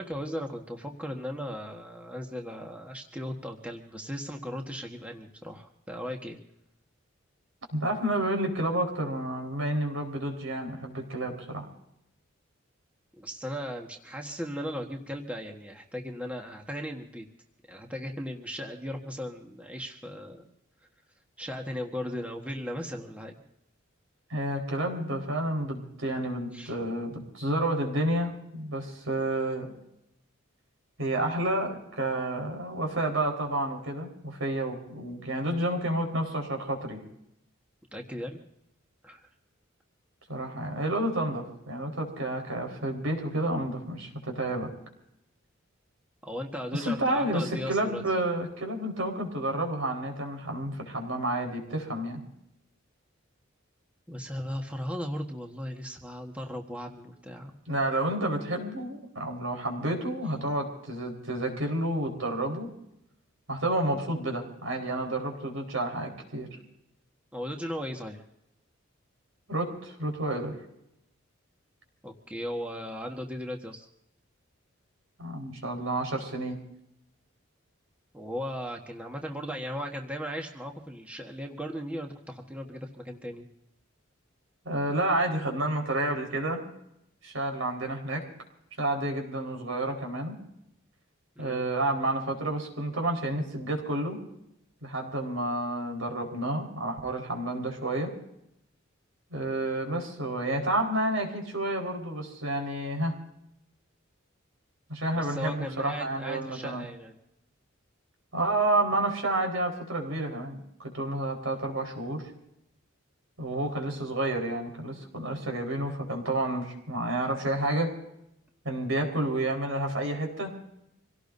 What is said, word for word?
لك يا وزة، انا كنت بفكر ان انا انزل اشتري قطه او كلب، بس لسه ما قررتش اجيب انهي بصراحه. ده رايك ايه؟ انت عارف ان انا بميل للكلاب اكتر من- بما اني مربي دوج، يعني بحب الكلاب بصراحه. بس انا مش حاسس ان انا لو اجيب كلب يعني هحتاج ان انا هحتاج انقل من البيت، يعني هحتاج انقل من الشقه دي اروح مثلا اعيش في شقه تانية في جاردن او فيلا مثلا ولا حاجه. هي الكلاب فعلا بت يعني بت بتزروت الدنيا، بس آه، هي احلى كوفاء بقى طبعا وكده وفيا و... و- يعني دوج ده ممكن يموت نفسه عشان خاطري. متاكد يعني؟ بصراحه يعني هي القطط انضف، يعني القطط ك... ك... في البيت وكده انضف، مش هتتعبك. او انت بس دوج انت عنده عادي، عنده بس قد ايه اصلا الكلاب دلوقتي؟ الكلاب انت ممكن تدربها على ان هي تعمل حمام في الحمام عادي، بتفهم يعني. بس هبقى فرهضه برضه والله، لسه بقى اتدرب واعمل وبتاع. لا، لو انت بتحبه او لو حبيته هتقعد تز- تذاكر له وتدربه، وهتبقى مبسوط بده عادي. انا دربت دوج على حاجات كتير. هو دوج ان هو ايه صحيح؟ روت روت وايلر. اوكي، هو عنده قد ايه دلوقتي اصلا؟ آه ما شاء الله عشر سنين. وهو كان عامة برضه، يعني هو كان دايما عايش معاكم في الشقة اللي هي في جاردن دي، ولا انتوا كنتوا حاطينه قبل كده في مكان تاني؟ آه لا عادي، خدناه المطرية قبل كده. الشقة اللي عندنا هناك شقة عادية جدا وصغيرة كمان. امم. آه قعد معانا فترة، بس كنا طبعا شايلين السجاد كله لحد ما دربناه على حوار الحمام ده شوية. آه بس هو يعني تعبنا يعني أكيد شوية برضو، بس يعني ها، عشان احنا بس هو بنحبه كان بصراحة قاعد يعني، قاعد في قلنا الشقة يعني تمام. عادي. اه ما انا في شقة عادي قعد فترة كبيرة كمان، كنت قلنا تلات أربع شهور. وهو كان لسه صغير يعني، كان لسه كنا لسه جايبينه، فكان طبعا مش ما يعرفش أي حاجة. كان بياكل ويعملها في أي حتة.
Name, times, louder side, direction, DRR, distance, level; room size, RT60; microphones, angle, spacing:
voice 1, 0.0-6.4 13.2-17.2 17.7-20.5 21.4-23.4 26.5-26.7 37.9-38.4 39.0-39.3 46.2-48.0 54.1-57.5 67.3-68.2 72.0-73.9 78.1-83.4 91.4-91.6 105.1-107.2, equal, 5° right, 1 dB, 1.5 m, -37 dB
voice 2, 7.7-11.7 24.3-29.7 31.0-37.0 40.3-44.7 46.7-52.2 57.7-62.7 63.5-66.6 69.5-70.5 75.2-76.6 84.6-86.6 87.2-88.2 88.8-90.4 91.4-94.2 94.8-98.1 99.3-103.2 104.9-106.8 108.3-112.3 113.4-118.0 118.6-120.6, right 1 dB, 75° right, 3 dB, 4.4 m, -30 dB
27.0 x 17.5 x 2.7 m, 0.81 s
head